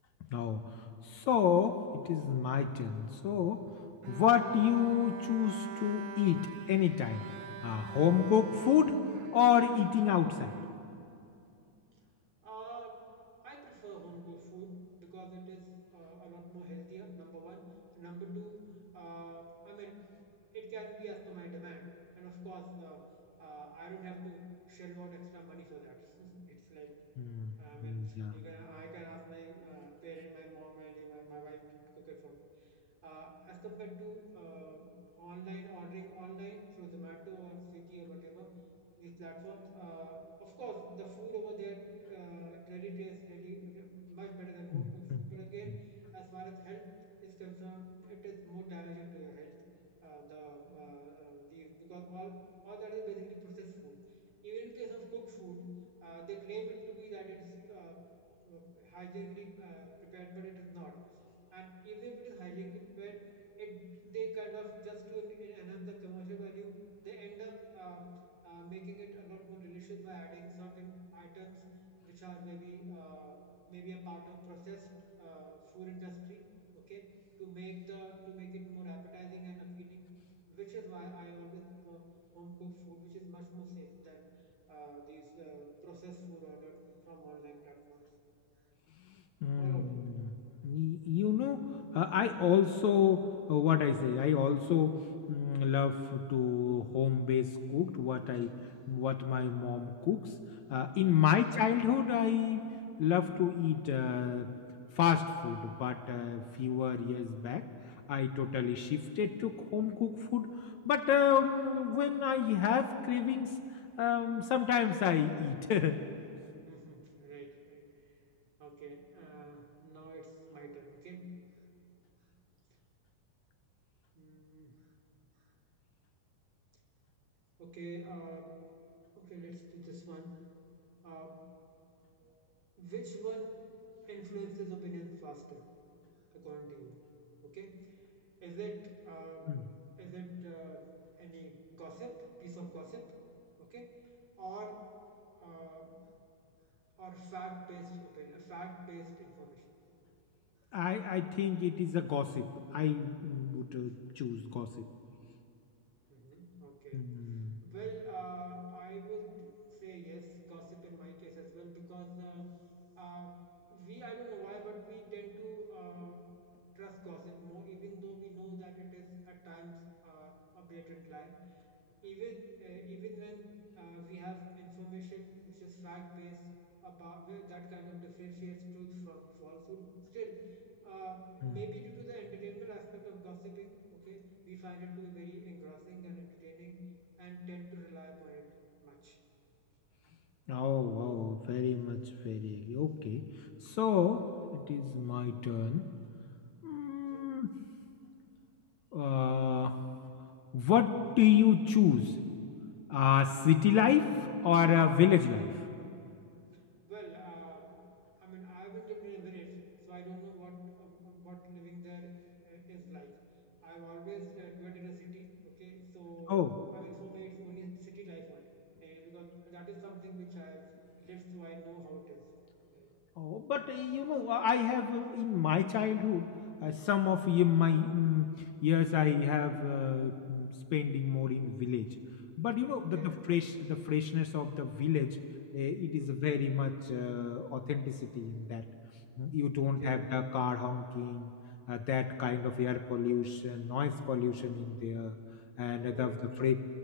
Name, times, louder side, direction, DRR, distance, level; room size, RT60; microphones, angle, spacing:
voice 1, 0.3-3.6 4.1-7.3 7.6-9.0 9.3-10.6 27.2-27.6 27.8-28.4 44.7-44.8 45.1-45.2 89.4-90.2 90.6-91.6 91.9-95.0 95.3-98.5 98.9-100.3 100.7-102.7 103.0-104.5 105.0-107.6 108.1-113.5 114.0-116.0 139.5-139.6 150.7-154.9 156.9-157.6 181.4-181.6 190.5-193.3 193.6-194.2 194.5-195.9 196.6-197.5 198.9-199.8 200.5-202.2 202.9-205.6 216.3-216.5 223.2-226.3 226.6-232.0 232.4-235.2 235.5-238.6 239.2-241.3 241.7-245.2 245.6-246.6, left 9 dB, 70° left, 7 dB, 2.0 m, -30 dB
voice 2, 3.4-4.0 12.4-13.1 13.4-17.7 17.9-20.0 20.5-21.9 22.2-23.1 23.4-27.0 27.6-31.6 32.0-32.8 33.0-34.9 35.2-38.5 39.0-45.8 46.1-46.9 47.2-49.6 50.0-54.0 54.4-55.8 56.0-58.0 58.5-61.0 61.5-63.3 63.6-66.7 67.0-68.1 68.4-71.6 72.0-73.4 73.7-74.9 75.2-76.5 76.7-77.1 77.4-80.0 80.5-82.1 82.3-84.3 84.7-88.0 89.5-90.1 101.1-101.6 116.7-118.1 118.6-121.3 124.2-124.8 127.6-128.5 129.2-130.3 131.0-131.5 132.2-132.4 132.8-133.6 134.1-135.6 136.3-137.1 137.4-138.0 138.4-139.6 140.0-140.9 141.2-143.2 143.6-144.1 144.4-144.9 145.4-146.0 147.0-149.6 156.1-157.1 157.6-162.5 163.0-163.4 163.7-166.3 166.8-171.4 172.0-173.5 173.8-176.4 176.8-186.8 187.2-188.5 188.8-189.2 197.0-197.4 206.5-207.8 208.2-209.6 209.9-213.2 213.6-216.5 216.7-218.4 218.8-220.7 221.0-222.2 222.7-222.9 232.8-233.2 236.0-236.2 239.6-240.1 244.4-244.7 245.9-246.3, right 3 dB, 50° right, 1 dB, 3.5 m, -47 dB
Bowed string instrument, 4.0-11.4, right 10 dB, 75° right, 1.4 m, -45 dB
29.5 x 22.5 x 7.8 m, 2.7 s
omnidirectional pair, 3.7 m